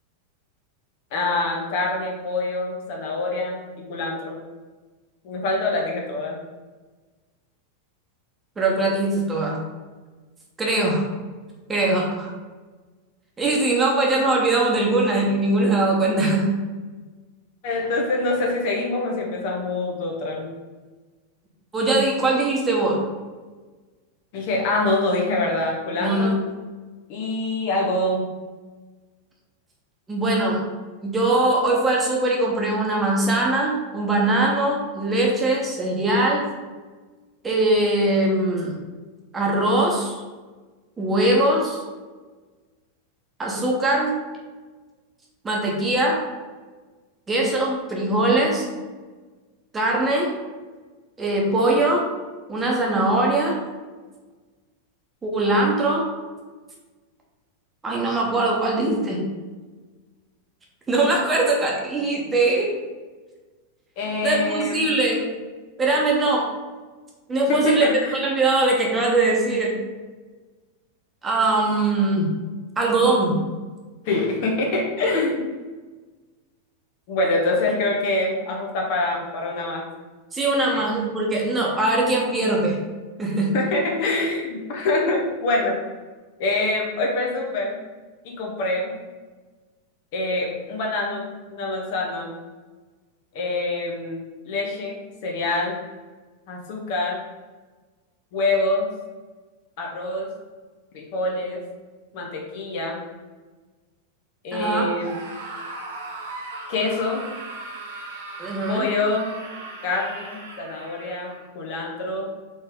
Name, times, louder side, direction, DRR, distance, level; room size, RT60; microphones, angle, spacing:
voice 1, 1.1-3.6 3.9-4.4 5.2-6.4 17.6-20.5 24.3-26.4 27.1-28.3 64.0-64.9 67.5-68.2 74.0-75.5 77.1-79.8 80.7-80.8 83.5-85.8 86.4-87.8 88.2-88.9 90.1-92.3 93.3-95.8 96.5-97.2 98.3-98.9 99.8-100.3 100.9-101.6 102.1-103.0 104.4-105.1 106.7-107.2 108.7-109.3 109.8-112.3, left 2 dB, 50° left, -1 dB, 0.9 m, -25 dB
voice 2, 8.6-9.6 10.6-11.1 11.7-12.3 13.4-16.4 21.7-23.0 26.0-26.4 30.1-30.6 31.0-36.4 37.4-38.7 39.3-40.1 41.0-41.8 43.4-44.1 45.4-46.2 47.3-48.7 49.7-50.3 51.2-52.0 52.5-53.6 55.2-56.1 57.8-59.2 60.9-62.7 64.2-65.2 65.8-66.4 67.3-67.9 68.1-69.7 71.2-72.3 72.8-73.4 80.3-82.8 83.2-83.5 104.5-104.9 108.4-108.9, right 2 dB, 15° right, -2 dB, 1.0 m, -21 dB
Screaming, 105.0-111.4, right 2 dB, 65° right, 1.0 m, -37 dB
4.1 x 3.3 x 3.7 m, 1.3 s
figure-of-eight pair, 90°, 0 cm